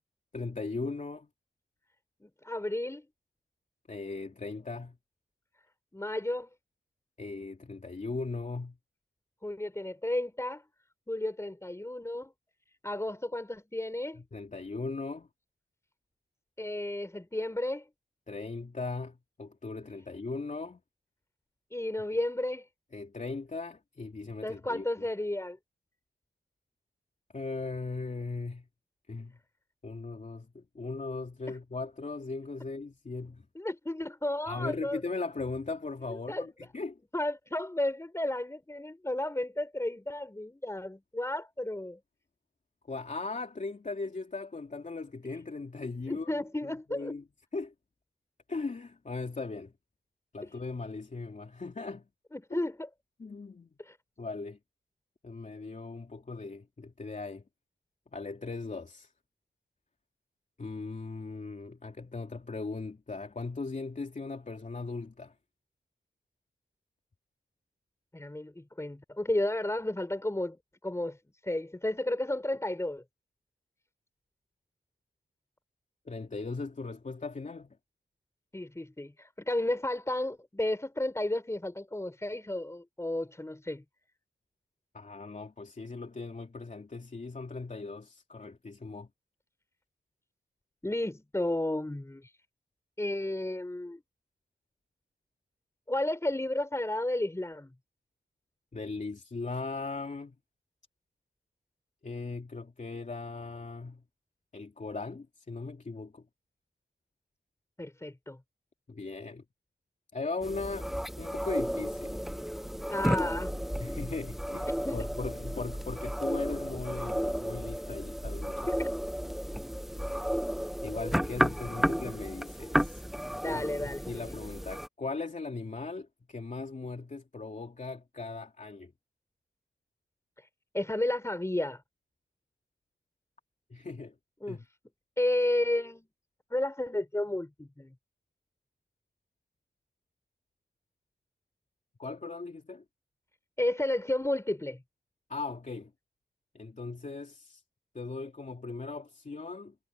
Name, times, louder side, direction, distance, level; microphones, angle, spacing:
voice 1, 0.3-1.3 3.9-5.0 7.2-8.8 14.1-15.3 18.3-20.8 22.9-25.1 27.3-28.7 29.1-29.4 29.8-33.4 34.5-37.0 42.9-47.2 47.5-47.7 48.5-49.7 50.3-52.0 52.5-52.6 53.2-53.7 54.2-54.6 55.2-57.4 58.1-59.1 60.6-65.3 76.0-77.8 84.9-89.1 98.7-100.4 102.0-104.0 104.5-106.3 108.9-109.4 110.1-110.9 111.2-112.2 113.2-113.3 113.8-118.7 120.8-123.0 123.5-128.9 133.7-134.2 134.5-134.7 142.0-142.8 145.3-145.9 146.5-147.6 147.9-149.7, left 3 dB, 40° left, 2.9 m, -38 dB
voice 2, 2.2-3.1 5.9-6.5 9.4-10.6 11.1-12.3 12.8-14.2 16.6-17.8 21.7-22.6 24.4-25.6 33.5-35.0 36.3-36.5 37.1-42.0 46.1-47.1 52.3-52.9 53.8-54.0 68.1-70.6 70.8-71.2 71.4-73.0 78.5-83.8 90.8-92.3 93.0-94.0 95.9-97.7 107.8-108.4 112.9-113.5 114.8-115.0 118.7-118.9 123.4-124.4 130.4-130.5 130.7-131.8 134.4-134.6 135.2-136.1 136.5-137.9 143.6-144.8, left 1 dB, 15° left, 4.6 m, -32 dB
sound 1, 110.4-124.9, equal, ahead, 0.7 m, -33 dB
cardioid pair, 75°, 19 cm